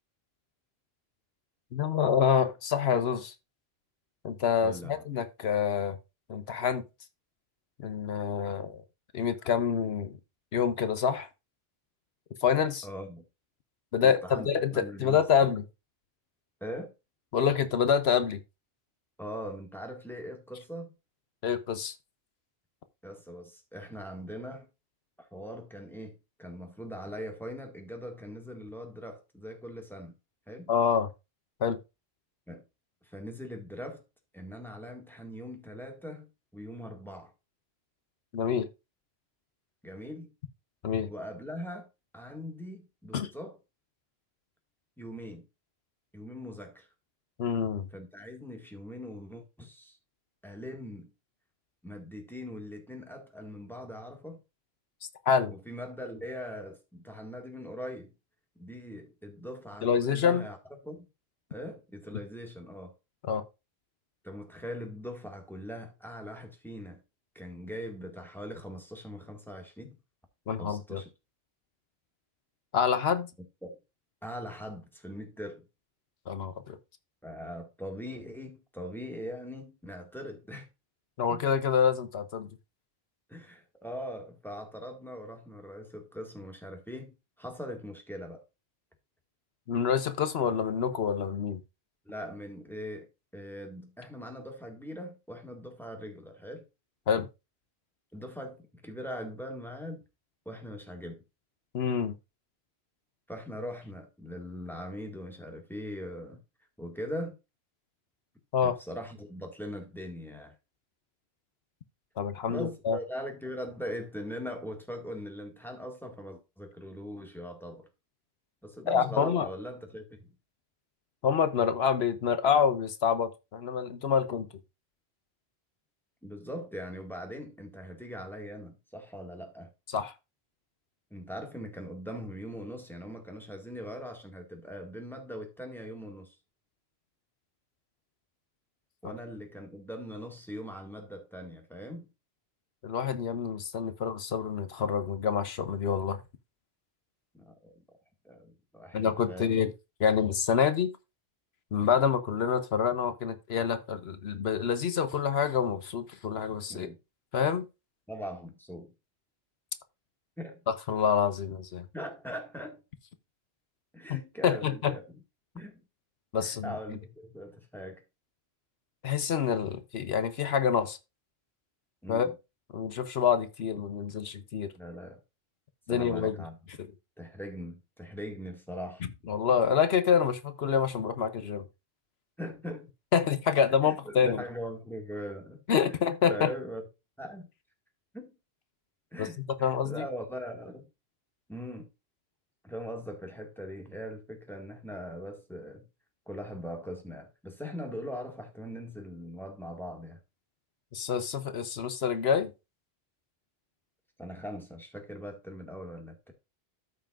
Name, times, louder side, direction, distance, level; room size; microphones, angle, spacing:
voice 1, 1.7-3.3 4.2-6.0 6.3-6.8 7.8-8.8 9.1-10.1 10.5-11.3 12.4-12.9 13.9-15.6 17.3-18.4 21.4-21.9 30.7-31.1 31.6-31.8 38.3-38.7 40.8-41.1 43.1-43.3 47.4-47.9 55.3-55.5 59.8-60.5 63.2-63.4 70.5-71.0 72.7-73.3 76.3-76.8 81.2-82.5 89.7-91.6 97.1-97.3 101.7-102.1 108.5-108.8 112.2-113.0 118.9-119.5 121.2-124.5 129.9-130.1 142.8-146.2 148.9-149.7 150.0-150.9 151.7-156.9 157.3-157.7 160.7-161.9 164.1-164.9 166.3-166.7 169.0-171.0 172.1-172.3 172.7-174.7 175.9-176.3 179.3-181.6 183.1-184.4 185.7-186.5 189.2-190.0 200.9-202.5, left 7 dB, 75° left, 1.0 m, -27 dB
voice 2, 4.6-5.0 12.8-13.2 14.0-15.3 16.6-16.9 19.2-20.9 23.0-24.7 25.2-30.1 30.5-30.7 32.5-32.6 33.0-34.0 34.3-37.3 39.8-40.3 41.1-41.9 42.1-43.6 45.0-45.5 46.1-46.9 47.9-50.0 50.4-51.1 51.8-54.4 55.5-58.1 58.6-60.6 60.8-61.0 61.5-62.9 64.2-67.0 67.4-70.0 70.6-71.1 73.6-73.8 74.2-75.6 77.2-80.7 81.3-81.4 83.3-88.4 92.1-93.1 93.3-96.6 98.1-100.0 100.5-101.2 103.3-106.4 106.8-107.4 108.6-110.5 112.5-117.9 118.6-120.3 126.2-129.7 131.1-136.3 139.0-142.1 147.3-147.8 148.2-149.6 156.7-157.0 158.1-158.9 160.4-160.6 161.9-162.8 163.9-165.2 165.5-165.8 166.4-168.0 172.0-172.3 174.7-175.2 175.9-176.6 177.2-179.1 182.4-182.9 183.8-185.6 185.9-186.0 186.3-186.8 187.2-187.5 188.1-188.3 189.1-190.9 191.5-191.9 192.6-195.9 196.3-200.2 204.2-206.3, equal, ahead, 1.9 m, -41 dB
13.5 x 5.6 x 2.5 m
omnidirectional pair, 1.1 m